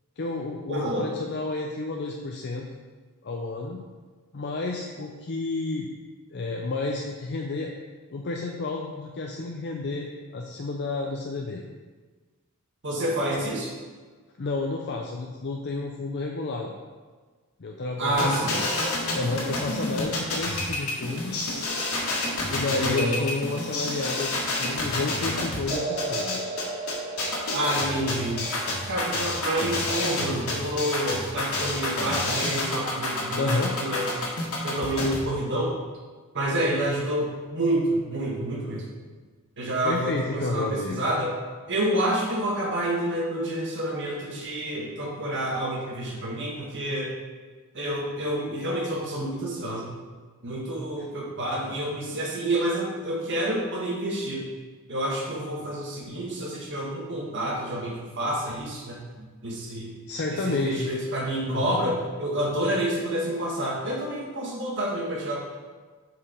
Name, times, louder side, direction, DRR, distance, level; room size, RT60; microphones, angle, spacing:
voice 1, 0.2-2.7 3.2-3.8 4.3-5.9 6.3-7.7 8.1-11.6 14.4-16.7 17.6-18.7 19.1-21.5 22.5-26.5 33.3-33.7 39.8-41.0 51.0-51.1 60.1-60.9 61.5-61.8, left 3 dB, 50° left, 0 dB, 0.6 m, -31 dB
voice 2, 0.7-1.1 12.8-13.7 18.0-18.6 22.8-23.2 27.5-28.4 28.9-34.1 34.6-35.7 36.3-38.8 39.6-41.3 41.7-47.1 47.7-49.9 50.4-54.4 54.9-59.9 60.3-65.4, right 1 dB, 55° right, -3 dB, 1.6 m, -28 dB
sound 1, 18.2-35.2, left 2 dB, 70° left, 1.7 m, -29 dB
sound 2, 25.7-32.7, right 2 dB, 30° right, 0.9 m, -37 dB
7.3 x 5.0 x 5.0 m, 1.4 s
head